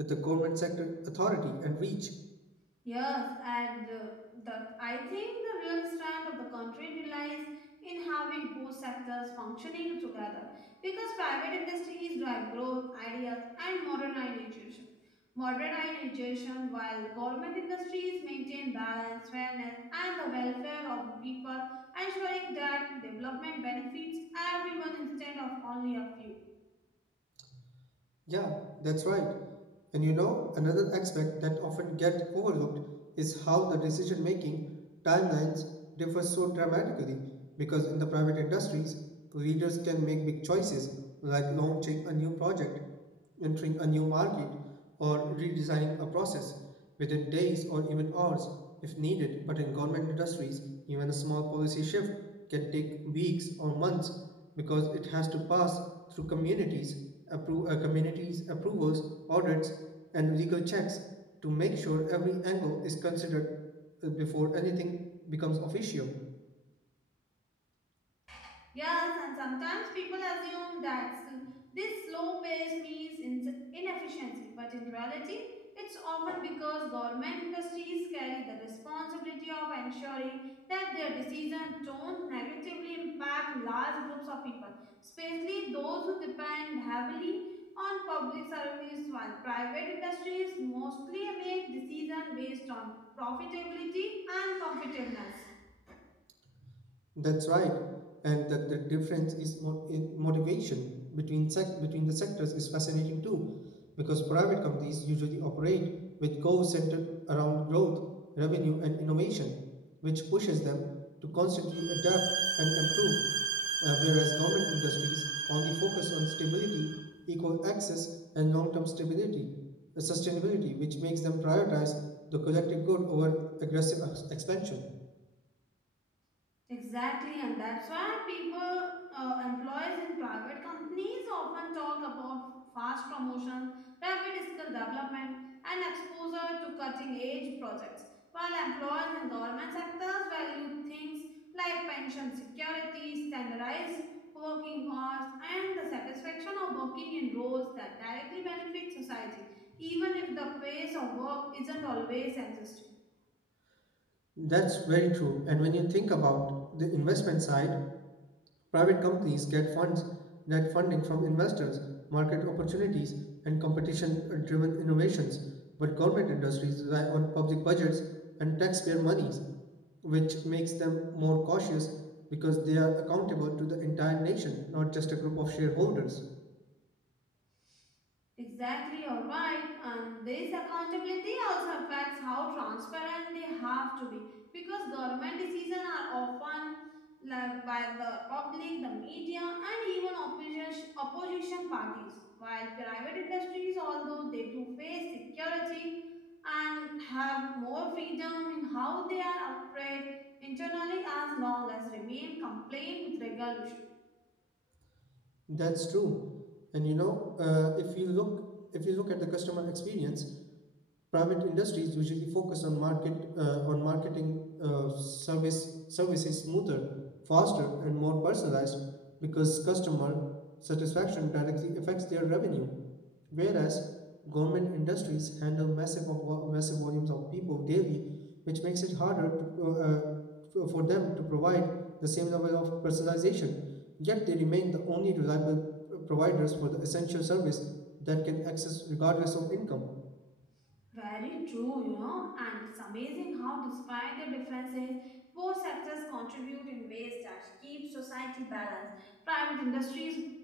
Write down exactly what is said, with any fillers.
with the government sector authority and reach. Yes, and uh, the I think the real strength of the country relies in having both sectors functioning together because private industries drive growth, ideas, and modernization. Modernization, while government industries maintain balance, fairness, and the welfare of the people, ensuring that development benefits everyone instead of only a few. Yeah, that's right. And you know, another aspect that often get overlooked is how the decision making timelines differ so dramatically because in the private industries, leaders can make big choices like launching a new project, entering a new market, or redesigning a process within days or even hours if needed. But in government industries, even a small policy shift can take weeks or months because it has to pass through communities, appro- uh, communities approvals, audits, and legal checks to make sure every angle is considered uh, before anything becomes official. Yes, and sometimes people assume that s- this slow pace means in- inefficiency, but in reality, it's often because government industries carry the responsibility of ensuring that their decisions don't negatively impact large groups of people, especially those who depend heavily on public service, while private industries mostly make decisions based on profitability and competitiveness. That's right, and that the difference is mo- in motivation between sec- between the sectors is fascinating too, because private companies usually operate with goals centered around growth, revenue, and innovation, which pushes them to constantly adapt and improve, uh, whereas government industries only focus on stability, equal access, and long-term stability, uh, sustainability, which makes them prioritize the collective good over aggressive ex- expansion. Exactly, and that's why people, uh, employees in private companies often talk about fast promotions, rapid skill development, and exposure to cutting edge projects, while employees in government sectors value things like pension security, standardized working hours, and the satisfaction of working in roles that directly benefit society, even if the pace of work isn't always existing. That's very true. And when you think about the investment side, private companies get funds, net funding from investors, market opportunities, and competition driven innovations. But government industries rely on public budgets and taxpayer monies, which makes them more cautious because they are accountable to the entire nation, not just a group of shareholders. Exactly, you're right. And this accountability also affects how transparent they have to be because government decisions are often led by the public, the media, and even opposition, opposition parties. While private industries, although they do face security and have more freedom in how they are operate internally as long as remain compliant with regulation. That's true. And you know, uh, if you look if you look at the customer experience, private industries usually focus on market uh, on marketing uh, service services smoother, faster, and more personalized because customer satisfaction directly affects their revenue. Whereas government industries handle massive of, vo- massive volumes of people daily, which makes it harder to, pro- uh, for for them to provide the same level of personalization. Yet they remain the only reliable uh, providers for the essential service that can access regardless of income. Very true, you know, and it's amazing how, despite the differences, both sectors contribute in ways that keep society balanced. Private industries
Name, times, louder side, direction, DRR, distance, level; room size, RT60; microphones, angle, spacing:
voice 1, 0.0-2.1 28.3-29.3 29.9-32.7 33.2-34.6 35.0-35.5 36.0-37.2 37.6-38.9 39.3-40.9 41.2-42.7 43.4-44.5 45.0-46.5 47.0-48.5 48.8-50.6 50.9-52.1 52.5-54.1 54.7-55.8 56.2-56.9 57.3-59.0 59.3-59.6 60.1-61.0 61.4-63.4 64.0-64.9 65.3-66.1 97.2-97.7 98.2-103.4 104.0-105.8 106.2-107.9 108.4-109.5 110.0-110.8 111.3-112.2 112.6-113.2 113.8-115.2 115.5-116.9 117.3-118.1 118.3-119.5 120.0-121.9 122.3-124.1 124.5-124.8 154.4-156.4 156.7-157.7 158.7-160.0 160.5-161.8 162.1-163.1 163.4-165.4 165.8-168.0 168.4-169.4 170.0-171.9 172.4-176.2 205.5-206.1 206.7-208.2 208.7-210.2 211.1-216.8 217.3-218.7 219.2-220.2 220.6-222.7 223.3-223.8 224.3-228.0 228.5-229.3 229.6-230.0 230.5-231.6 232.0-233.5 234.0-235.6 235.9-237.6 238.0-239.8, right 1 dB, 85° right, 2 dB, 2.5 m, -30 dB
voice 2, 2.8-14.8 15.4-26.4 68.3-75.5 75.8-80.4 80.7-84.7 85.2-87.5 87.8-95.6 126.7-138.0 138.3-141.2 141.5-144.0 144.3-149.4 149.8-152.9 178.4-186.8 187.2-192.1 192.4-195.9 196.4-200.1 200.4-203.8 240.9-250.2, equal, ahead, -6 dB, 5.2 m, -38 dB
sound 1, 111.7-117.0, right 6 dB, 40° right, 2.3 m, -34 dB
24.5 x 9.9 x 4.4 m, 1.1 s
head